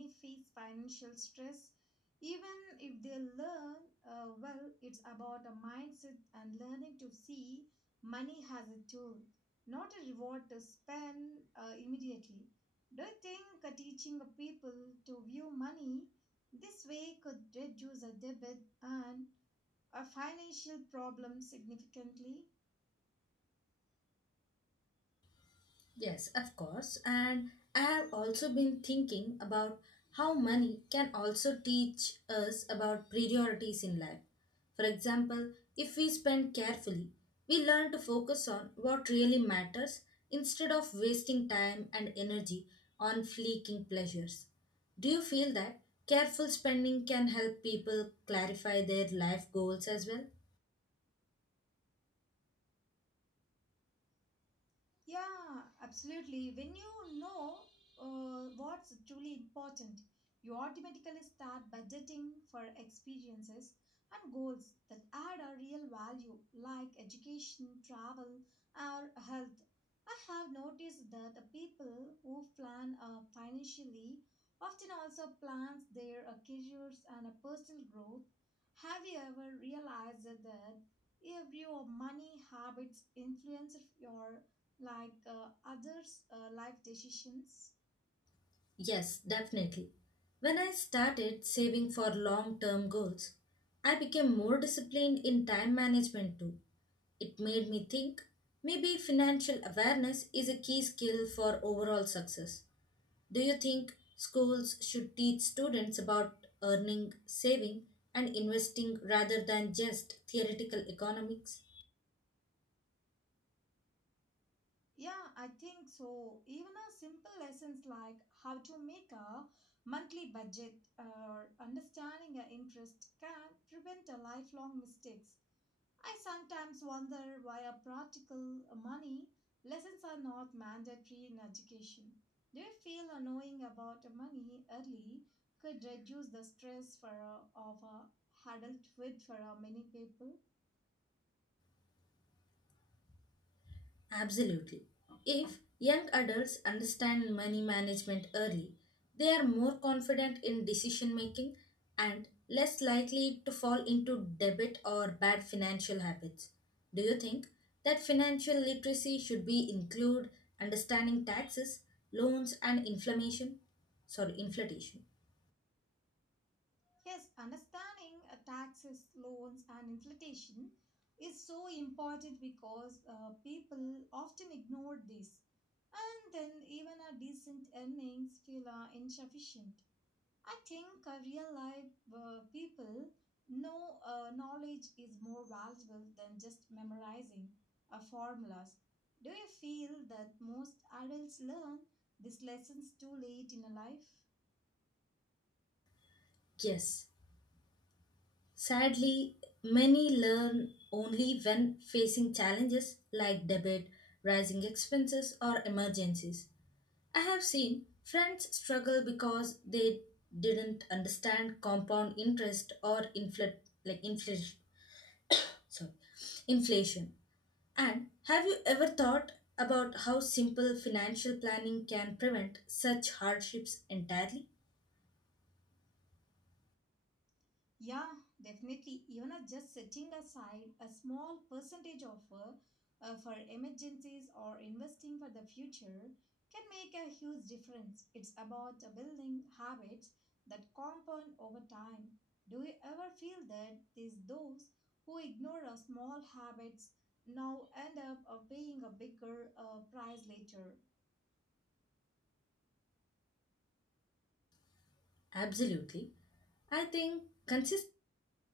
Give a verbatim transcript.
face financial stress. Even if they learn uh, well, it's about a mindset and learning to see money as a tool, not a reward to spend uh, immediately. Do you think uh, teaching uh, people to view money this way could reduce a debit and a financial problem significantly? Yes, of course. And I have also been thinking about how money can also teach us about priorities in life. For example, if we spend carefully, we learn to focus on what really matters instead of wasting time and energy on fleeting pleasures. Do you feel that careful spending can help people clarify their life goals as well? Yeah, absolutely. When you know uh, what's truly important, you automatically start budgeting for experiences and goals that add a real value, like education, travel, or health. I have noticed that the people who plan uh, financially often also plans their uh, careers and uh, personal growth. Have you ever realized that if your money habits influence your like uh, others' uh, life decisions? Yes, definitely. When I started saving for long term goals, I became more disciplined in time management too. It made me think maybe financial awareness is a key skill for overall success. Do you think schools should teach students about earning, saving, and investing rather than just theoretical economics? Yeah, I think so. Even a simple lessons like how to make a monthly budget or understanding your interest can prevent a lifelong mistakes. I sometimes wonder why a practical money lessons are not mandatory in education. Do you feel uh, knowing about money early could reduce the stress for uh, of a adulthood for uh, many people? Absolutely. If young adults understand money management early, they are more confident in decision making and less likely to fall into debt or bad financial habits. Do you think that financial literacy should be include understanding taxes, loans and inflammation? Sorry, inflation. Yes, understanding uh, taxes, loans, and inflation is so important because uh, people often ignore this. And then even a decent earnings feel uh, insufficient. I think uh, real life uh, people know uh, knowledge is more valuable than just memorizing uh, formulas. Do you feel that most adults learn these lessons too late in a life? Yes, sadly, many learn only when facing challenges like debt, rising expenses, or emergencies. I have seen friends struggle because they didn't understand compound interest or infl- like inflation. Sorry, inflation. And have you ever thought about how simple financial planning can prevent such hardships entirely? Yeah, definitely. Even uh, just setting aside a small percentage of uh, uh, for emergencies or investing for the future can make a huge difference. It's about uh, building habits that compound over time. Do you ever feel that these those who ignore a small habits now end up uh, paying a bigger uh, price later? Absolutely. I think consist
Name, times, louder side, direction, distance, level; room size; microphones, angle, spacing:
voice 1, 0.0-1.7 2.2-7.6 8.0-9.2 9.7-12.5 12.9-16.1 16.5-19.3 19.9-22.4 55.1-60.1 60.4-69.5 70.1-74.2 74.6-78.2 78.8-80.8 81.2-84.4 84.8-87.7 115.0-122.9 123.2-125.3 126.0-129.3 129.6-132.1 132.5-135.2 135.6-138.1 138.3-140.4 166.9-170.7 171.2-175.4 175.9-179.7 180.4-183.1 183.5-187.5 187.9-188.7 189.2-191.8 192.2-194.2 227.8-232.6 233.0-236.1 236.5-240.0 240.5-242.1 242.5-244.7 245.1-246.9 247.3-250.8, right 1 dB, ahead, 2.0 m, -50 dB
voice 2, 26.0-29.8 30.1-34.2 34.8-37.1 37.5-40.0 40.3-42.6 43.0-44.4 45.0-45.7 46.1-50.3 88.8-89.9 90.4-93.3 93.8-96.6 97.2-98.2 98.6-102.6 103.3-103.9 104.2-106.3 106.6-107.8 108.1-110.0 110.3-111.8 144.1-144.8 145.3-148.7 149.2-151.5 152.0-156.5 156.9-157.5 157.8-160.3 160.6-161.8 162.1-163.5 164.1-164.9 196.6-197.0 198.6-199.3 199.6-206.4 207.1-207.8 208.1-210.0 210.3-213.6 213.8-214.5 214.9-217.1 217.8-224.4 255.3-256.1 256.7-257.8, left 2 dB, 20° left, 0.8 m, -35 dB
5.4 x 4.3 x 6.0 m
head